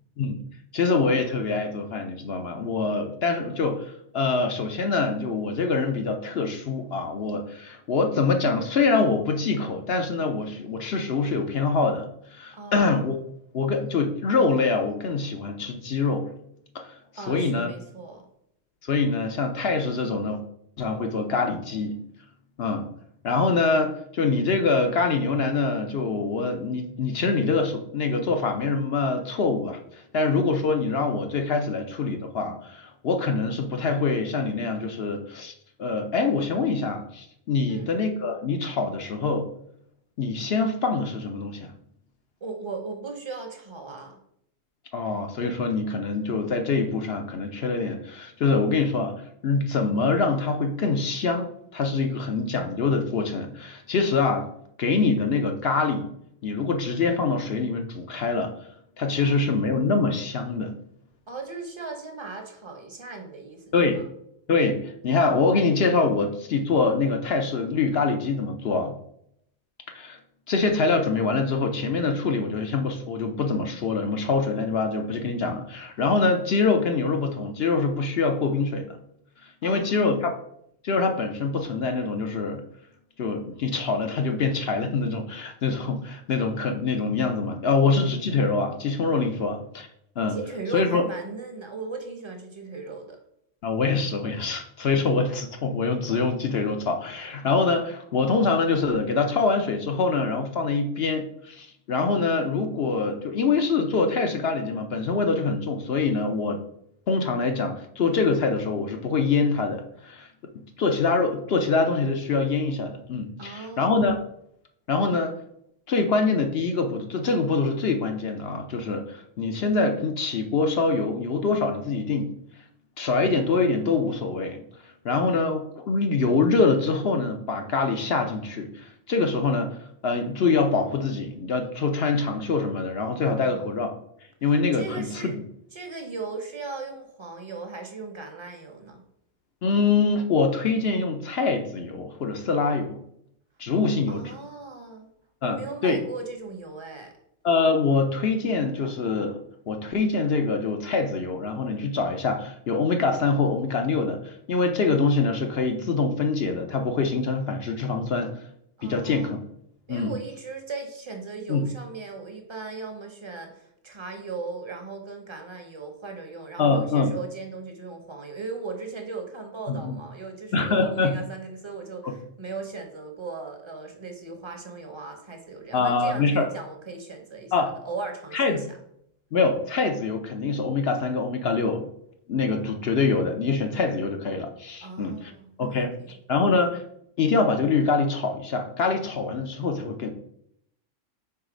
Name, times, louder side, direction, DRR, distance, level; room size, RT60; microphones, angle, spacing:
voice 1, 0.7-12.1 12.3-13.2 13.5-16.3 16.7-17.7 18.8-20.4 20.8-22.0 22.6-22.9 23.2-35.5 35.8-39.5 40.2-41.7 44.9-49.2 49.4-54.5 54.8-56.1 56.4-58.5 59.0-60.7 63.7-64.0 64.5-69.0 69.9-70.2 70.5-78.9 79.6-80.4 80.8-82.6 83.2-89.9 90.2-90.4 90.7-91.0 93.6-106.6 107.1-110.3 110.8-114.2 114.9-115.4 115.9-122.3 123.0-124.6 125.0-129.8 130.0-133.9 134.4-135.3 139.6-143.0 143.6-144.4 145.4-146.0 147.4-149.4 149.7-158.3 158.8-159.4 159.9-160.1 161.5-161.6 166.6-167.1 169.7-170.0 170.5-171.1 172.0-172.1 175.7-176.5 177.5-177.7 178.3-178.6 179.3-181.8 182.3-185.3 185.6-186.8 187.2-190.1, left 4 dB, 60° left, 5 dB, 0.8 m, -24 dB
voice 2, 12.5-13.0 17.2-18.3 37.7-37.9 42.4-44.2 59.2-59.7 61.3-64.0 79.6-80.2 89.3-89.5 90.3-93.2 94.9-95.1 113.4-114.1 133.4-133.7 134.7-135.4 135.7-139.0 144.1-145.1 145.4-147.1 158.8-159.4 159.9-178.6 184.8-186.1, right 4 dB, 25° right, 4 dB, 0.8 m, -37 dB
4.7 x 4.0 x 5.1 m, 0.72 s
omnidirectional pair, 1.3 m